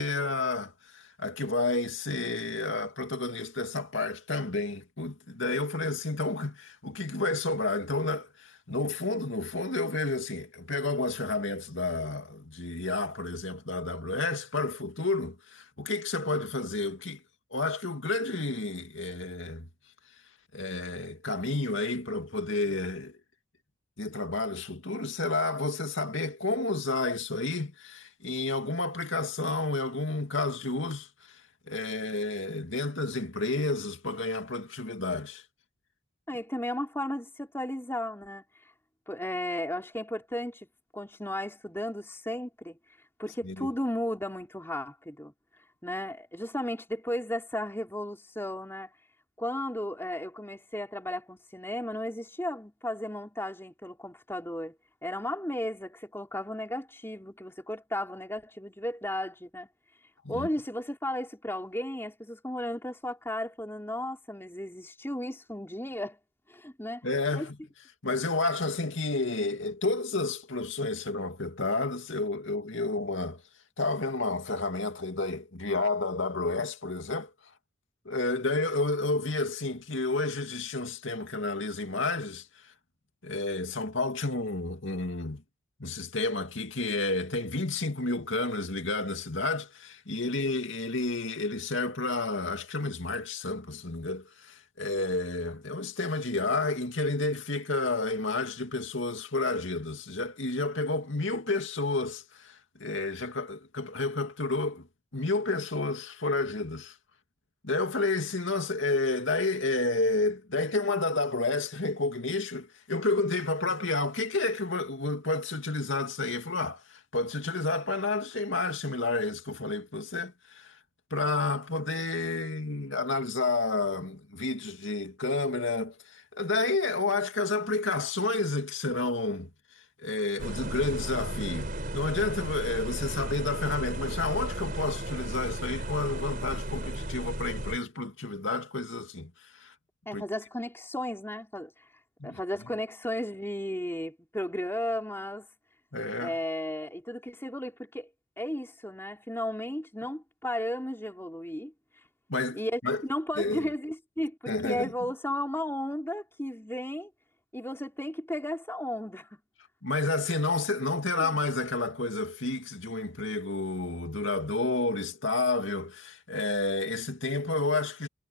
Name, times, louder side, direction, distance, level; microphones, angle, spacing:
voice 1, 0.0-17.2 17.5-19.7 20.5-23.2 24.0-31.1 31.7-35.4 43.4-43.7 60.2-60.5 67.0-67.6 68.0-73.4 73.8-77.3 78.1-82.5 83.2-85.4 85.8-104.9 105.1-106.9 107.6-120.7 121.1-129.5 130.0-139.7 140.1-140.2 142.2-142.4 145.9-146.4 152.3-153.0 153.4-153.7 154.5-154.9 159.8-168.1, left 3 dB, 70° left, 2.4 m, -30 dB
voice 2, 36.3-38.4 39.1-40.7 40.9-42.8 43.2-45.3 45.8-48.9 49.4-54.7 55.0-59.7 60.3-66.2 66.5-67.1 67.3-67.5 140.1-141.9 142.2-145.5 146.2-148.1 148.4-151.7 152.5-157.1 157.5-159.3 161.2-161.4, left 1 dB, 10° left, 4.1 m, -34 dB
kronos hopter, 130.4-137.8, right 1 dB, 45° right, 5.0 m, -35 dB
head